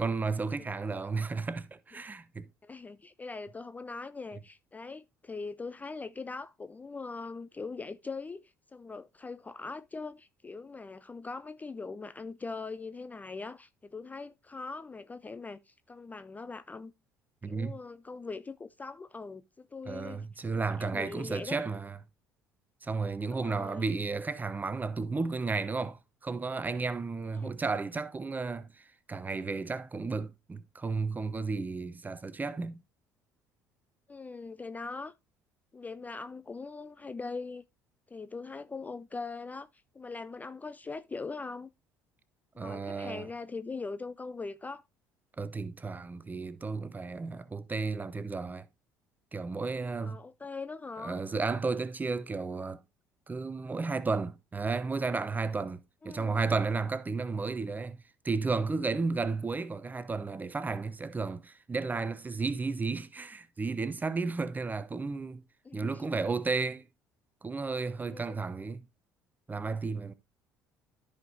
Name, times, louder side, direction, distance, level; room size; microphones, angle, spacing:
voice 1, 0.0-2.5 17.4-17.8 19.9-22.0 22.8-32.8 42.6-43.3 45.4-48.7 49.3-50.2 51.0-52.8 53.3-55.8 56.0-58.0 58.2-65.4 65.7-66.9 67.4-68.8 69.5-70.1, right 4 dB, 20° right, 0.7 m, -33 dB
voice 2, 2.6-16.9 17.4-20.3 20.8-21.6 23.3-23.9 27.3-27.5 34.1-35.1 35.7-37.6 38.1-39.7 39.9-41.7 42.5-44.8 50.0-51.2 56.0-56.4 65.6-66.0 68.1-68.4, left 4 dB, 15° left, 0.4 m, -41 dB
13.5 x 5.0 x 2.7 m
figure-of-eight pair, 55°, 9 cm